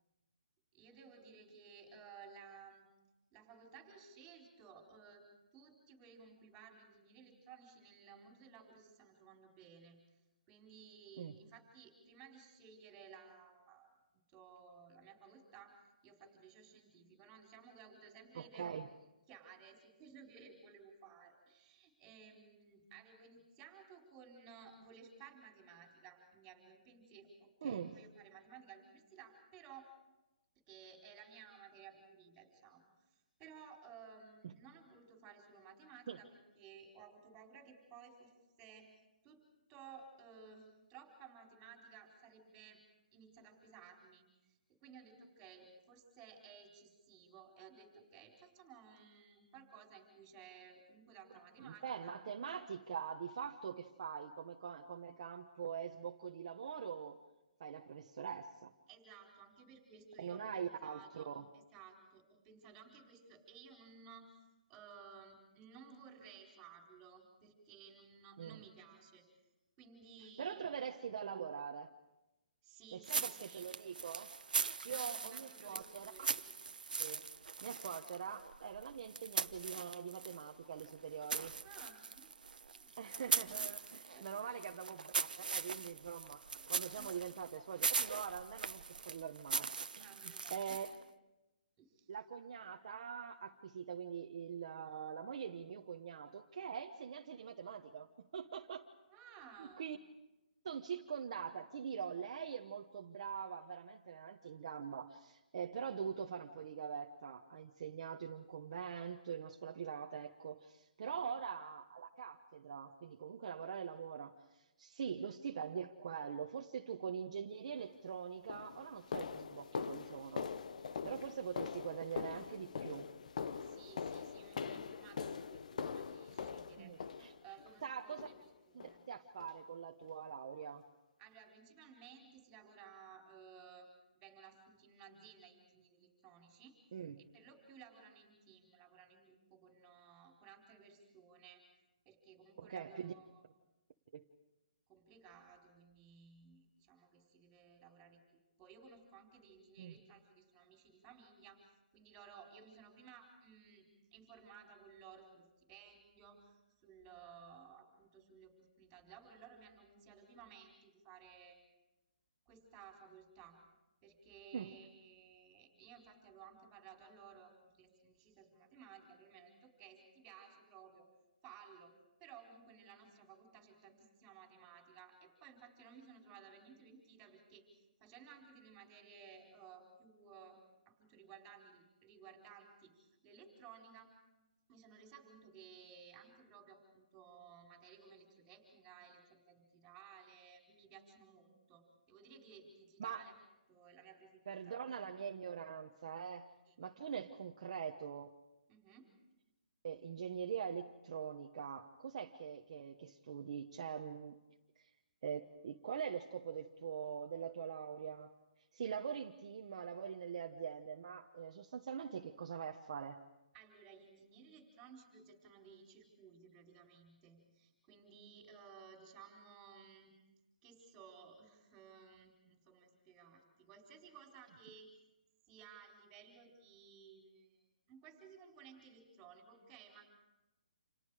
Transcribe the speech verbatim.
Io devo dire che eh, la, la facoltà che ho scelto, eh, tutti quelli con cui parlo, ingegneri elettronici, nel mondo del lavoro si stanno trovando bene. Quindi, Mm, infatti, prima di scegliere la, appunto, la mia facoltà, io ho fatto il liceo scientifico, no? Diciamo che ho avuto sempre le ok, idee un po' chiare su quello che volevo fare. Ehm, avevo iniziato con voler fare matematica, quindi avevo in pensiero, ok, mm, voglio fare matematica all'università, però perché è la mia materia preferita, diciamo. Però ehm, non ho voluto fare solo matematica perché ho avuto paura che poi fosse tutto eh, troppa matematica, sarebbe iniziato a pesarmi. E quindi ho detto, ok, forse è eccessivo. E ho detto, ok, facciamo mm, qualcosa in cui c'è comunque tanta beh, matematica. matematica di fatto che fai come, co- come campo e sbocco di lavoro? Fai la professoressa Esatto, anche per questo e io non ho hai altro. pensato, esatto, ho pensato anche questo e io non, ehm, non vorrei farlo perché non, non Mm. mi piace. Però Quindi troveresti da lavorare. E sì, sai perché te lo dico? Io perché ho mia tanti suocera, professori. sì, mia suocera era la mia insegnante di, di matematica alle superiori. Ah, Meno male che andavo bene, eh, quindi insomma, quando siamo diventate suocere e nuora, almeno non posso parlare male. ah, meno male. Eh, la cognata acquisita, quindi il- la moglie di mio cognato, che è insegnante di matematica. Ah, Quindi sono circondata, ti dirò, lei è molto brava, veramente, veramente in gamba, eh, però ha dovuto fare un po' di gavetta, ha insegnato in un convento, in una scuola privata, ecco, però ora ha la cattedra, quindi comunque lavorare lavora. Sì, lo stipendio è quello, forse tu con ingegneria elettronica, ora non so i tuoi sbocchi quali sono, però forse potresti guadagnare anche di più. sì, sì, sì, mi sono informata un pochino prima di scegliere Mm. eh, come Sa cosa procedere per scegliere. andresti a fare con la tua laurea? Allora, principalmente si lavora, eh, vengono assunti in un'azienda gli ingegneri elettronici Mm. e per lo più lavorano in team, lavorano in gruppo con, eh, con altre persone, perché comunque è un Ok, più di... lavoro complicato, quindi diciamo che si deve lavorare in gruppo. Io conosco anche degli ingegneri Mm. elettronici che sono amici di famiglia, quindi loro, io mi sono prima mh, informata con loro sullo stipendio, sul, appunto sulle opportunità di lavoro e loro mi hanno consigliato vivamente di fare questa facoltà. Perché Mm. io infatti avevo anche parlato a loro appunto di essere indecisa su matematica, loro mi hanno detto ok, se ti piace proprio fallo, però comunque nella nostra facoltà c'è tantissima matematica e poi infatti non mi sono trovata per niente pentita perché facendo anche delle materie eh, più eh, appunto riguardanti, riguardanti l'elettronica mi sono resa conto che anche proprio appunto materie come elettrotecnica, elettronica digitale mi piacciono molto. Devo dire che Ma digitale appunto è la mia preferita. perdona la mia ignoranza, eh, Sì. ma tu nel concreto, Mhm. eh, ingegneria elettronica, cos'è che, che- che studi? Cioè, mh, eh, qual è lo scopo del tuo- della tua laurea? Sì, lavori in team, lavori nelle aziende, ma eh, sostanzialmente che cosa vai a fare? Allora, gli ingegneri elettronici progettano dei circuiti praticamente, quindi eh, diciamo mh, che so, ehm, non so come spiegarti, qualsiasi cosa che sia a livello di mh, un qualsiasi componente elettronico, ok? Ma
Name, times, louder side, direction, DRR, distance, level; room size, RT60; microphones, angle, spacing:
voice 1, 0.7-2.9 3.3-5.2 5.5-10.0 10.5-14.0 14.3-18.7 19.3-29.9 30.7-38.3 38.6-38.9 39.2-39.4 39.7-42.8 43.1-52.2 58.9-61.3 61.5-64.4 64.7-69.2 69.8-70.8 72.6-73.6 74.9-76.6 81.6-82.3 82.7-83.0 83.8-84.7 86.5-86.7 86.9-87.1 90.0-90.9 91.8-92.1 99.1-99.8 105.6-105.9 111.0-111.3 123.6-126.9 127.4-129.0 131.2-133.9 134.1-136.8 137.2-141.6 142.0-143.4 144.9-148.2 148.6-151.7 151.9-153.8 154.1-161.6 162.5-163.6 164.0-171.1 171.4-171.9 172.2-177.7 178.0-184.1 184.7-193.3 193.7-194.8 196.7-196.8 198.7-199.1 213.5-220.1 220.6-224.9 225.5-227.6 227.9-230.0, right 6 dB, 15° right, 2 dB, 4.6 m, -58 dB
voice 2, 18.3-18.9 27.6-28.0 34.4-34.5 36.1-36.2 51.6-57.2 57.6-58.7 60.2-61.4 68.4-68.6 70.4-71.9 72.9-74.3 74.8-76.1 77.0-77.3 77.6-81.5 83.0-85.1 85.5-89.7 90.0-90.9 92.1-98.9 99.8-100.0 100.6-114.3 114.8-120.5 121.0-123.1 126.8-127.3 127.8-128.2 128.7-130.8 136.9-137.2 142.6-143.1 144.1-144.2 149.8-149.9 164.5-164.7 193.0-193.2 194.5-196.5 196.8-198.3 199.8-204.4 204.8-204.9 205.2-208.3 208.7-213.2, right 7 dB, 45° right, 3 dB, 1.1 m, -43 dB
sound 1, 73.0-80.4 80.8-91.0, right 5 dB, 85° right, 1.0 m, -40 dB
sound 2, 117.8-117.9 118.5-127.7 128.2-128.5 128.8-129.0 129.4-129.6 130.0-130.1 130.6-130.7, left 5 dB, 60° left, 1.0 m, -43 dB
29.5 x 28.0 x 5.0 m, 0.98 s
hypercardioid pair, 170°, 5 cm